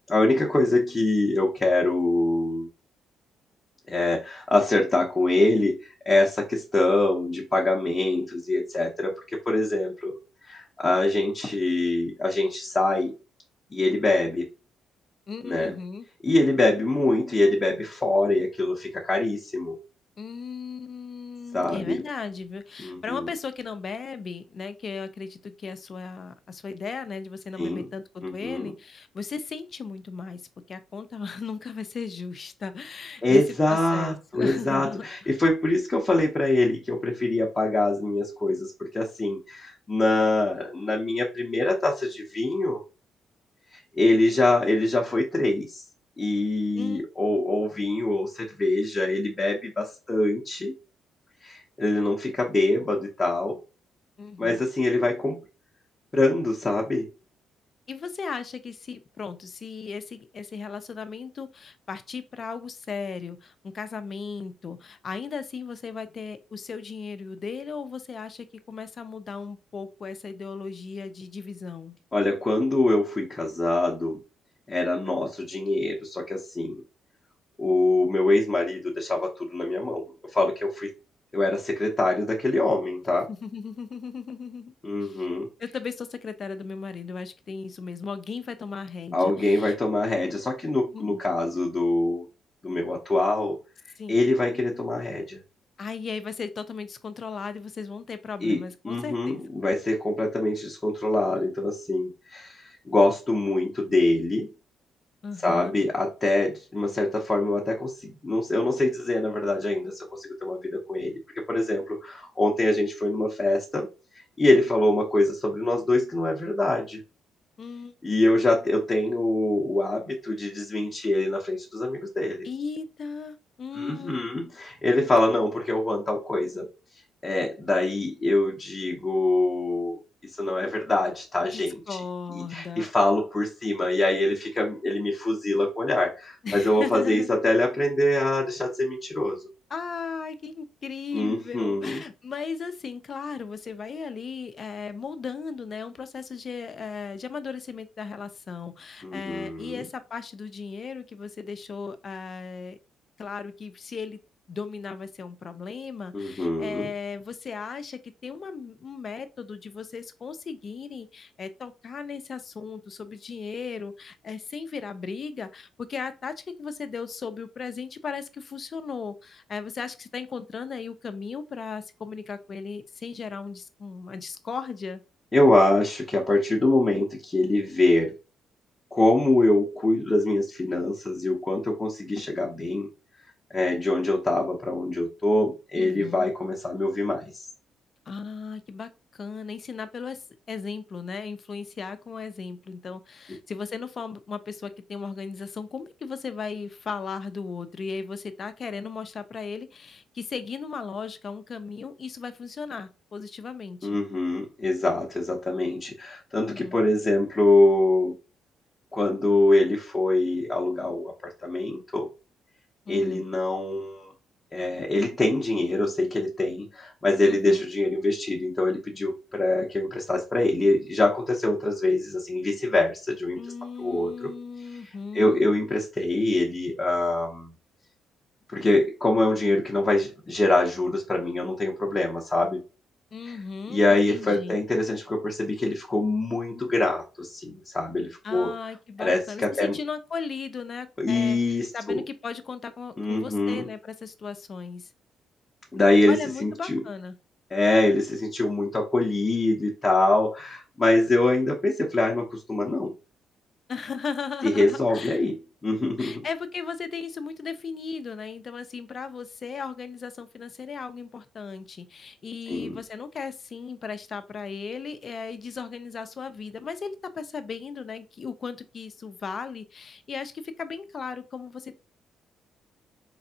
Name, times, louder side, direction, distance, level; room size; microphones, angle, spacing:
voice 1, 0.1-2.7 3.9-9.1 9.5-10.1 10.4-13.1 13.7-14.5 15.4-15.7 16.2-19.8 21.5-22.0 22.8-23.3 27.6-27.9 28.2-28.7 33.2-42.8 43.7-45.8 46.2-50.7 51.4-53.6 54.4-55.4 56.1-57.1 72.1-74.2 74.7-76.8 77.6-80.0 80.3-80.9 81.3-83.3 84.8-85.5 89.1-92.3 92.6-93.6 94.1-95.4 98.4-104.5 105.4-111.1 111.5-113.9 114.4-117.0 118.0-122.5 123.7-126.7 127.2-130.0 130.3-132.0 132.3-139.4 141.1-142.0 149.0-149.8 156.1-156.9 175.3-178.1 178.9-182.9 183.5-187.5 203.8-208.1 208.9-212.1 212.9-214.1 214.5-223.4 223.8-224.3 224.7-224.8 225.1-227.5 228.5-232.6 233.7-238.5 239.0-239.8 241.0-242.0 243.0-243.7 245.7-246.8 247.5-252.9 254.4-255.4 255.6-256.1 262.5-262.7, left 2 dB, 25° left, 0.9 m, -24 dB
voice 2, 15.3-16.1 20.2-35.3 46.7-47.0 54.2-54.6 57.9-72.0 83.3-84.7 85.0-85.3 85.6-89.8 90.9-91.2 94.0-94.1 95.8-99.5 105.2-105.7 117.6-117.9 122.4-124.3 131.5-132.9 136.4-137.3 139.7-152.8 153.2-154.2 154.5-175.0 185.7-186.3 188.1-203.9 206.4-206.8 212.9-213.2 217.2-217.6 223.4-225.4 233.1-234.6 238.2-241.4 241.7-244.9 246.1-247.2 253.7-255.2 256.0-271.8, left 5 dB, 45° left, 0.6 m, -36 dB
3.9 x 3.4 x 2.8 m
cardioid pair, 90°, 0 cm